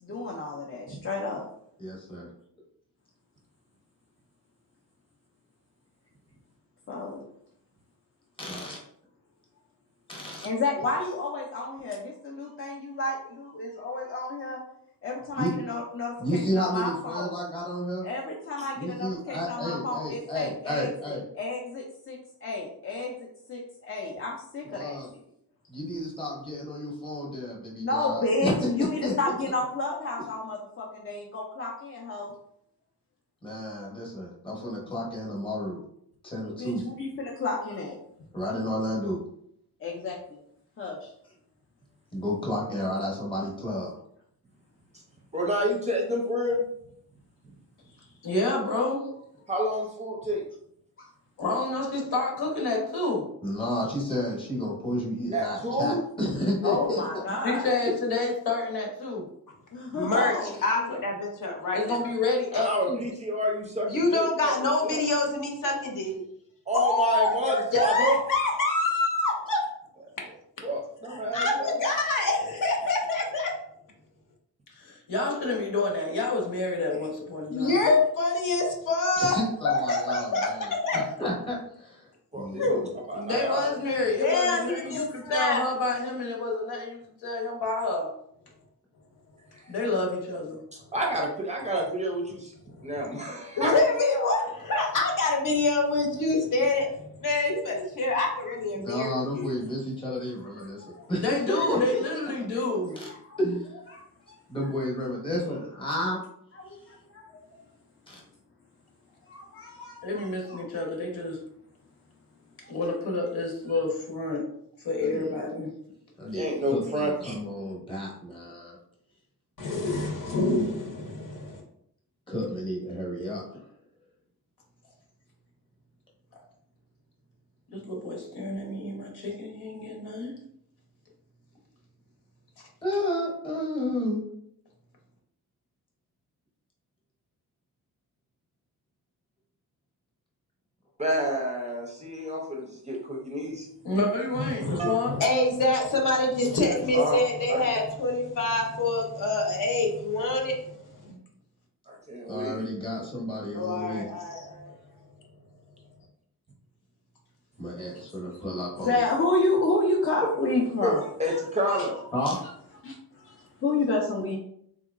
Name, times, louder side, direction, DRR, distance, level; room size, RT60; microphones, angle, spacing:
voice 1, 0.0-1.5 6.9-7.3 10.4-14.6 15.0-17.3 18.0-20.9 21.3-25.0 27.8-32.3 36.5-38.0 39.8-40.2 40.8-41.1 51.0-51.1 56.6-57.8 59.7-60.9 100.8-101.1 103.2-103.4 103.9-104.0 104.3-104.4 106.6-107.6 109.3-110.6 113.7-113.8 157.9-158.0 158.8-161.4 161.7-161.9 162.8-164.4, left 2 dB, 35° left, -3 dB, 0.4 m, -30 dB
voice 2, 1.8-2.3 8.4-8.8 10.1-10.5 15.4-15.5 16.2-18.0 18.7-21.2 24.7-25.1 25.7-28.5 28.8-29.3 33.4-35.8 36.2-36.8 38.3-39.2 42.1-43.9 53.4-57.4 79.2-82.1 82.3-82.9 98.7-102.0 103.0-103.1 103.4-103.7 104.5-106.2 108.1-108.2 115.0-115.3 116.2-118.8 122.3-123.6 132.8-134.2 152.3-154.1 157.6-159.0 162.1-162.4, left 1 dB, 15° left, -3 dB, 0.8 m, -31 dB
voice 3, 45.3-46.6 49.5-50.4 55.3-56.0 62.5-64.5 64.8-65.0 66.7-68.2 70.6-71.8 82.3-82.8 83.1-83.7 89.5-89.6 90.7-92.5 92.8-93.7 116.3-117.3 141.0-143.7 144.8-144.9 146.9-147.2 147.5-147.6 151.9-152.6 160.8-160.9 161.2-161.9, equal, 20° right, -2 dB, 0.5 m, -29 dB
voice 4, 48.2-49.0 51.4-53.3 57.4-59.3 61.7-63.0 74.8-77.8 83.1-88.1 89.7-90.6 101.2-103.0 110.0-111.4 112.7-114.4 114.8-115.7 127.7-130.3 143.8-145.2, left 2 dB, 85° left, 0 dB, 1.1 m, -29 dB
voice 5, 59.9-62.0 63.9-66.2 66.7-69.6 71.1-73.5 76.9-77.1 77.5-79.4 79.6-81.0 82.5-82.7 84.2-85.6 92.8-92.9 93.6-99.4 119.6-121.6 144.3-150.8 151.0-151.2 153.5-154.7, left 2 dB, 55° left, 1 dB, 0.8 m, -26 dB
3.7 x 2.7 x 2.4 m, 0.70 s
wide cardioid pair, 180°, 38 cm